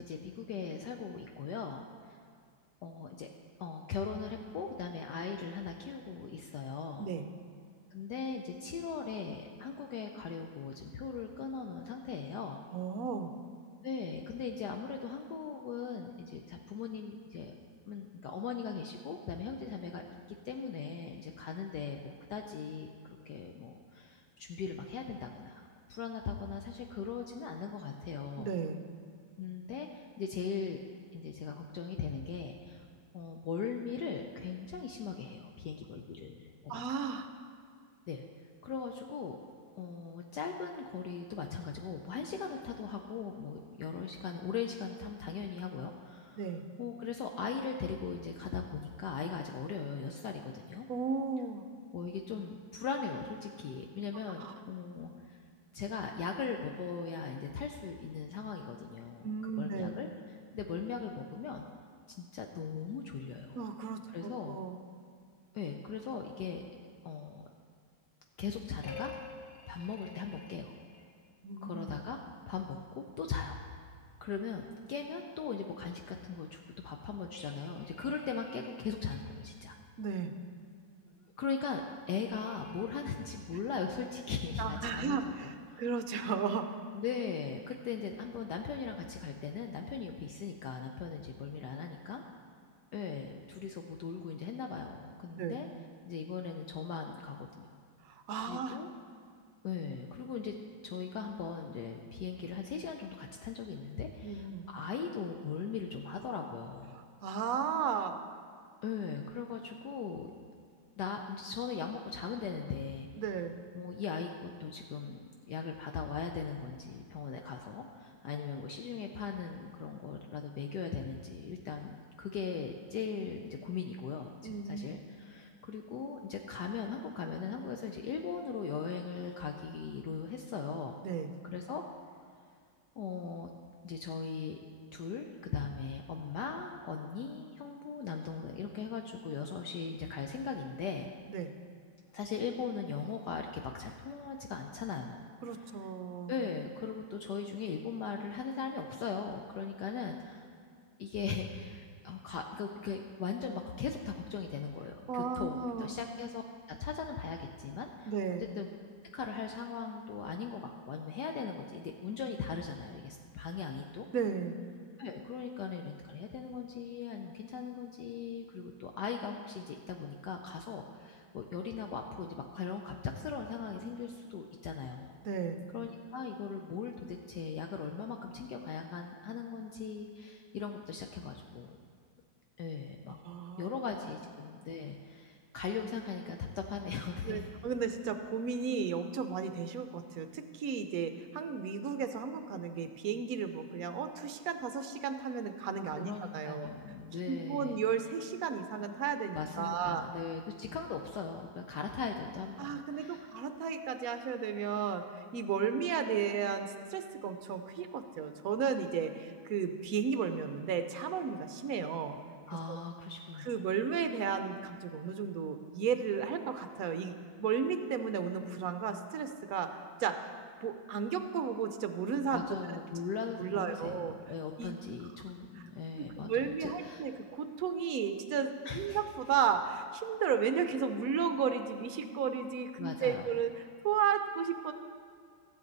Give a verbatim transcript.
이제 미국에 살고 있고요. 어, 이제 어, 결혼을 했고 그다음에 아이를 하나 키우고 있어요. 네. 근데 이제 칠월에 한국에 가려고 지금 표를 끊어놓은 상태예요. 어. 네. 근데 이제 아무래도 한국은 이제 부모님 이제 그러니까 어머니가 계시고 그다음에 형제 자매가 있기 때문에 이제 가는데 뭐 그다지 그렇게 뭐 준비를 막 해야 된다거나 불안하다거나 사실 그러지는 않는 것 같아요. 네. 근데 이제 제일 이제 제가 걱정이 되는 게 어, 멀미를 굉장히 심하게 해요. 비행기 멀미를. 아. 네. 그래가지고 어, 짧은 거리도 마찬가지고 뭐 한 시간을 타도 하고 뭐 여러 시간, 오랜 시간 타면 당연히 하고요. 네. 어, 그래서 아이를 데리고 이제 가다 보니까 아이가 아직 어려요. 여섯 살이거든요. 오. 어, 이게 좀 불안해요, 솔직히. 왜냐면 어, 제가 약을 먹어야 이제 탈 수 있는 상황이거든요. 음, 그 멀미약을. 네. 근데 멀미약을 먹으면 진짜 너무 졸려요. 어, 그렇죠. 그래서 네, 그래서 이게 어, 계속 자다가 밥 먹을 때 한번 깨요. 음. 그러다가 밥 먹고 또 자요. 그러면 깨면 또 이제 뭐 간식 같은 거 주고 또 밥 한번 주잖아요. 이제 그럴 때만 깨고 계속 자는 거예요, 진짜. 네. 그러니까 애가 뭘 하는지 몰라요, 솔직히. 아, 그렇죠. 네, 그때 이제 한번 남편이랑 같이 갈 때는 남편이 옆에 있으니까 남편은 이제 멀미를 안 하니까 네, 둘이서 뭐 놀고 이제 했나 봐요. 근데 네. 이제 이번에는 저만 가거든요. 아. 그리고, 네, 그리고 이제 저희가 한번 이제 비행기를 한 세 시간 정도 같이 탄 적이 있는데 음. 아이도 멀미를 좀 하더라고요. 아. 네, 그래가지고 나 이제 저는 약 먹고 자면 되는데 네. 뭐 이 아이도 지금 약을 받아와야 되는 건지 병원에 가서 아니면 뭐 시중에 파는 그런 거라도 먹여야 되는지 일단 그게 제일 이제 고민이고요, 지금 사실. 그리고 이제 가면 한국 가면은 한국에서 이제 일본으로 여행을 가기로 했어요. 네. 그래서 어 이제 저희 둘, 그 다음에 엄마, 언니, 형부, 남동생 이렇게 해가지고 여섯이 이제 갈 생각인데 네. 사실 일본은 영어가 이렇게 막 잘 통하지가 않잖아요. 그렇죠. 네. 그리고 또 저희 중에 일본 말을 하는 사람이 없어요. 그러니까는 이게 가, 그러니까 완전 막 계속 다 걱정이 되는 거예요. 교통부터 시작해서 찾아는 봐야겠지만 네. 어쨌든 렌트카를 할 상황도 아닌 것 같고 아니면 해야 되는 거지. 근데 운전이 다르잖아요. 이게 방향이 또. 네. 네. 그러니까 렌트카를 해야 되는 건지 아니면 괜찮은 건지 그리고 또 아이가 혹시 이제 있다 보니까 가서 뭐 열이 나고 아프고 이제 막 그런 갑작스러운 상황이 생길 수도 있잖아요. 네. 그러니까 이거를 뭘 도대체 약을 얼마만큼 챙겨가야 하는 건지 이런 것부터 시작해가지고 네, 막 아. 여러 가지 지금 네, 가려고 생각하니까 답답하네요. 네. 아, 근데 진짜 고민이 엄청 많이 되실 것 같아요. 특히 이제 한국, 미국에서 한국 가는 게 비행기를 뭐 그냥 어, 두 시간, 다섯 시간 타면은 가는 게 아니잖아요. 기본 네. 열세 시간 이상은 타야 되니까. 맞습니다. 네, 그 직항도 없어요. 그냥 갈아타야 되죠. 아, 근데 또 갈아타기까지 하셔야 되면 이 멀미에 대한 스트레스가 엄청 크실 것 같아요. 저는 이제 그 비행기 멀미였는데 차 멀미가 심해요. 아, 그러시구나. 그 멀미에 대한 감정을 어느 정도 이해를 할 것 같아요. 이 멀미 때문에 오는 불안과 스트레스가 진짜 뭐 안 겪어보고 진짜 모르는 사람들은 몰라요. 몰라요. 네, 어떤지 좀. 네, 그 멀미할 때 그 고통이 진짜 생각보다 힘들어. 왜냐면 계속 물렁거리지, 미식거리지. 근데 맞아요. 이거를 토하고 싶어.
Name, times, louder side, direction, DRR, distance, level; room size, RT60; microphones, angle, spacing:
voice 1, 0.0-2.2 2.8-3.3 3.6-7.1 7.9-12.6 13.8-17.5 17.9-20.0 20.3-28.5 29.4-30.8 31.1-32.8 33.1-36.9 38.1-38.3 38.6-39.4 39.8-50.9 51.9-55.4 55.7-59.3 59.6-61.6 62.2-63.6 64.1-64.6 65.5-66.6 67.0-67.5 68.4-69.1 69.7-70.8 71.6-72.2 72.5-73.6 74.2-79.7 81.4-85.8 86.9-92.2 92.9-95.7 96.1-97.8 98.4-98.9 99.6-100.5 100.8-107.0 108.8-110.3 111.0-113.1 113.7-115.2 115.5-131.0 131.4-131.8 133.0-133.5 133.8-134.6 134.9-141.1 142.1-145.2 145.5-145.9 146.3-150.5 151.0-156.4 156.7-158.1 158.4-158.7 159.1-164.1 165.0-175.2 175.7-181.8 182.6-183.2 183.6-187.5 195.9-197.8 199.3-203.3 212.5-213.5 222.3-227.0 228.6-229.0 232.8-233.3, left 6 dB, 70° left, 3 dB, 1.1 m, -39 dB
voice 2, 7.0-7.3 12.7-13.3 28.4-28.8 36.7-37.3 46.4-46.6 50.9-51.6 54.4-54.5 59.2-59.9 63.6-64.8 71.4-71.9 80.0-80.3 84.6-86.8 95.3-95.6 98.0-98.8 104.2-104.7 107.2-108.2 113.2-113.6 124.4-124.9 131.0-131.3 141.3-141.5 145.4-146.3 155.1-155.9 158.1-158.4 164.1-164.6 175.2-175.6 183.2-183.7 187.2-196.7 197.3-200.0 202.6-212.2 212.5-212.8 213.5-220.4 220.6-222.4 222.7-222.8 223.4-224.1 224.6-224.7 226.2-234.7, right 7 dB, 65° right, 8 dB, 0.9 m, -34 dB
sound 1, 68.8-71.3 77.3-79.4 82.1-83.6, left 6 dB, 55° left, 0.6 m, -51 dB
16.0 x 7.7 x 4.0 m, 2.2 s
omnidirectional pair, 2.1 m